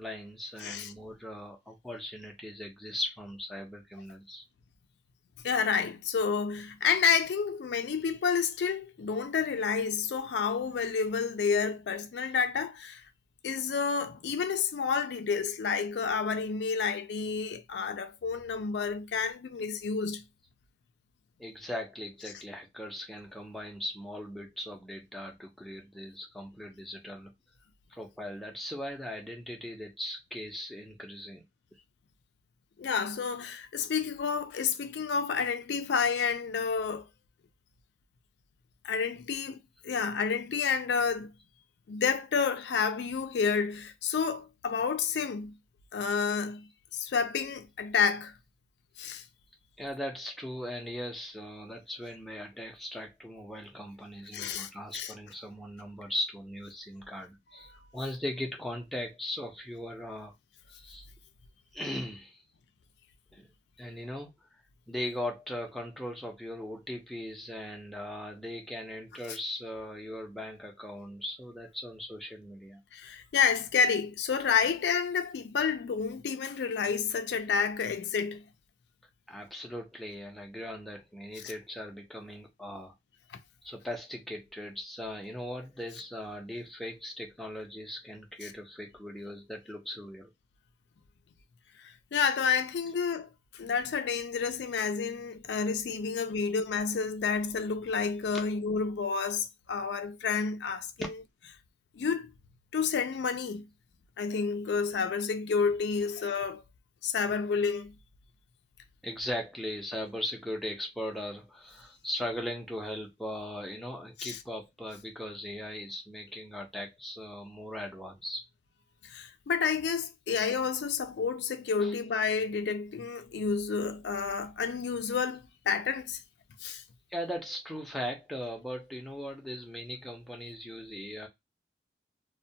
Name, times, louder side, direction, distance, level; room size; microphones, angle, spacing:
voice 1, 0.0-4.4 21.4-27.3 27.9-31.4 49.8-60.3 60.7-61.0 61.7-62.4 63.3-63.5 63.8-64.3 64.9-72.8 79.3-82.9 83.6-90.3 101.0-101.1 109.0-118.4 121.8-121.9 127.1-131.3, left 1 dB, ahead, 0.5 m, -39 dB
voice 2, 5.4-13.0 13.4-20.2 32.8-37.1 38.8-39.6 39.8-41.3 41.9-45.5 45.9-46.7 46.9-48.3 49.0-49.2 54.3-55.1 72.9-78.4 88.4-88.5 91.8-93.3 93.5-101.1 102.0-102.3 102.7-103.7 104.2-106.6 107.0-107.9 114.2-114.4 119.0-126.2 126.6-126.8, left 6 dB, 80° left, 0.4 m, -30 dB
2.2 x 2.1 x 2.7 m
head